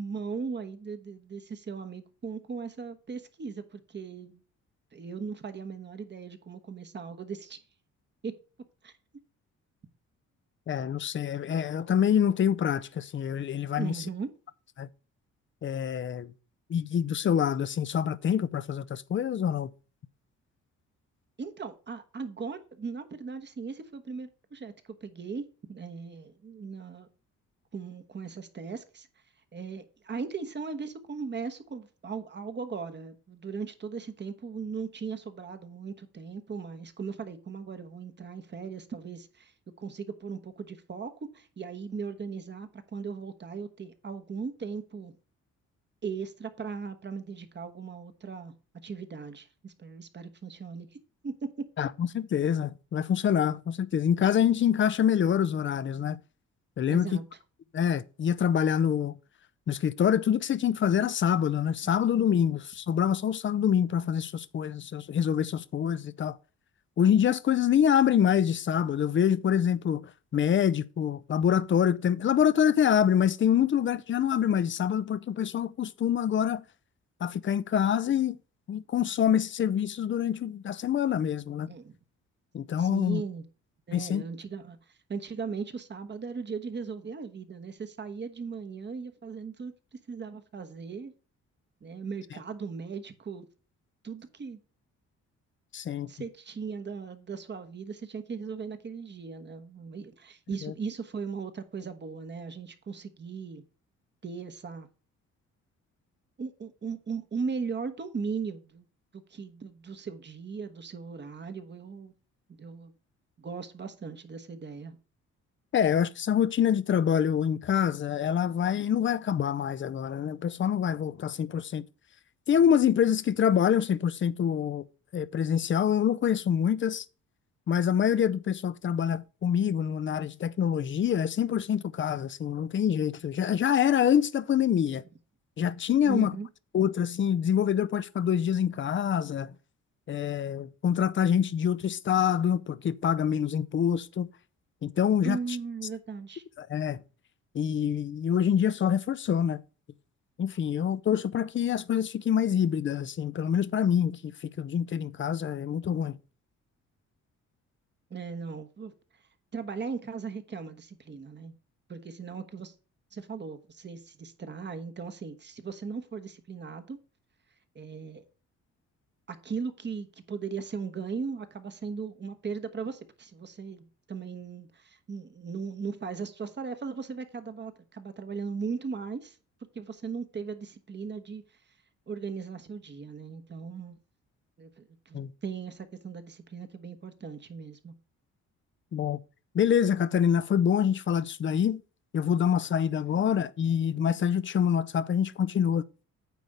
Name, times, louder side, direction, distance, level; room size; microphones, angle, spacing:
voice 1, 0.0-4.4 4.9-7.6 8.2-8.3 8.8-8.9 13.8-14.3 21.4-24.7 25.0-27.1 27.7-29.1 29.5-39.5 39.8-45.2 46.0-48.5 48.8-51.0 51.2-51.6 56.9-57.2 61.8-61.9 81.7-82.0 82.8-83.4 83.9-84.8 85.1-91.1 91.8-93.5 94.0-94.6 96.1-103.6 104.2-104.9 106.4-108.9 109.1-112.1 112.6-112.9 113.4-115.0 136.0-136.5 145.2-146.4 158.1-158.9 159.5-161.5 161.9-162.7 163.1-167.0 167.7-168.2 169.3-179.4 179.7-181.4 182.1-184.0 184.6-187.9, right 5 dB, 35° right, 1.2 m, -38 dB
voice 2, 10.7-14.0 14.8-14.9 15.6-16.3 16.7-19.7 51.8-56.2 56.8-57.2 57.7-59.1 59.7-66.4 67.0-76.6 77.2-78.4 78.7-81.7 82.5-83.2 83.9-84.2 95.7-96.1 100.6-100.7 115.7-121.8 122.5-124.8 125.1-127.0 127.7-135.0 135.6-136.3 136.7-139.5 140.1-144.3 144.8-145.4 146.6-147.0 147.5-149.6 150.4-156.2 185.1-185.3 188.9-189.2 189.5-191.8 192.1-195.8, left 9 dB, 40° left, 0.6 m, -26 dB
9.2 x 3.5 x 6.6 m
cardioid pair, 90°, 30 cm